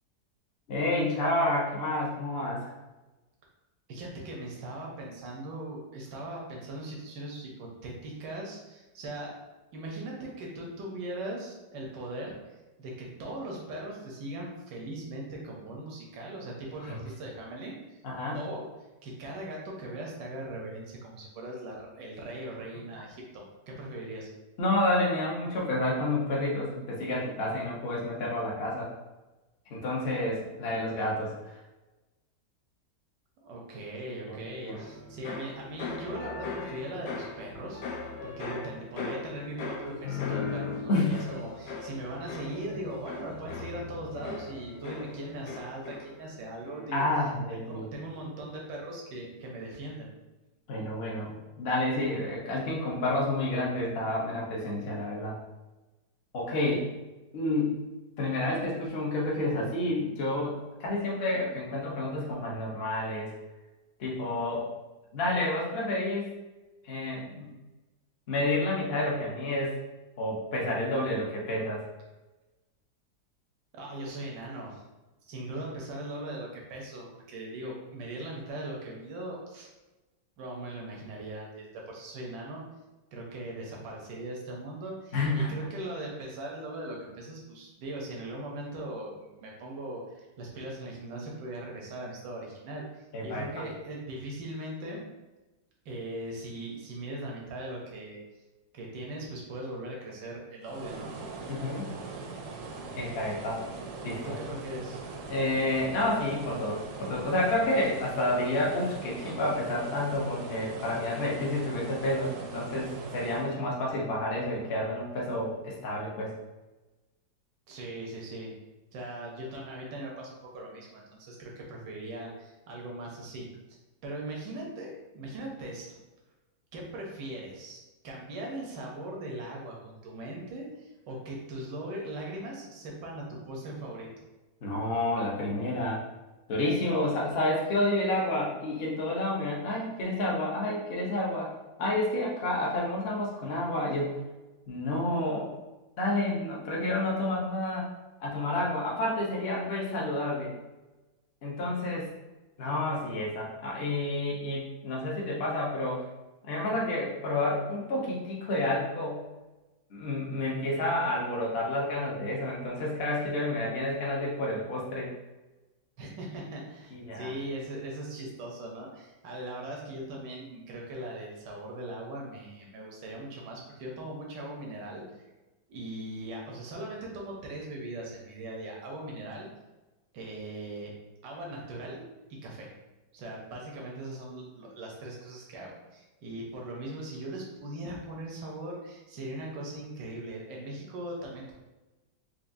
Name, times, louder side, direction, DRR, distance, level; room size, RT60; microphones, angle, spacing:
voice 1, 0.7-2.7 16.8-17.0 18.0-18.5 24.6-28.9 29.7-31.3 34.3-34.8 40.9-41.3 42.7-42.8 46.9-47.9 50.7-55.4 56.3-56.9 57.3-57.8 58.2-60.5 60.8-63.3 64.0-64.7 65.1-66.3 66.8-67.5 68.3-69.8 70.2-71.8 85.1-85.6 93.1-93.6 101.5-101.9 102.9-103.6 104.0-104.3 105.3-116.3 134.6-136.0 136.5-141.5 141.8-144.1 144.7-145.5 146.0-147.9 148.2-150.5 151.4-152.1 152.6-156.1 156.4-159.2 159.9-165.1 166.9-167.3, left 1 dB, 50° left, -3 dB, 0.8 m, -30 dB
voice 2, 3.9-9.3 9.7-18.0 18.3-18.6 19.0-24.3 33.4-37.8 38.2-47.0 47.6-50.1 73.7-74.8 75.3-79.7 80.4-82.6 83.1-95.0 95.8-98.2 98.7-101.1 104.2-105.0 117.7-118.5 118.9-123.5 124.0-126.0 126.7-127.8 128.0-134.1 166.0-175.2 175.7-179.5 180.1-180.9 181.2-182.0 182.3-182.7 183.1-191.5, right 1 dB, 85° right, -1 dB, 1.4 m, -39 dB
sound 1, 34.7-46.4 46.6-47.2, left 4 dB, 70° left, 1.2 m, -39 dB
sound 2, 100.6-113.6, right 4 dB, 70° right, 1.0 m, -41 dB
4.5 x 2.5 x 2.6 m, 1.1 s
omnidirectional pair, 1.9 m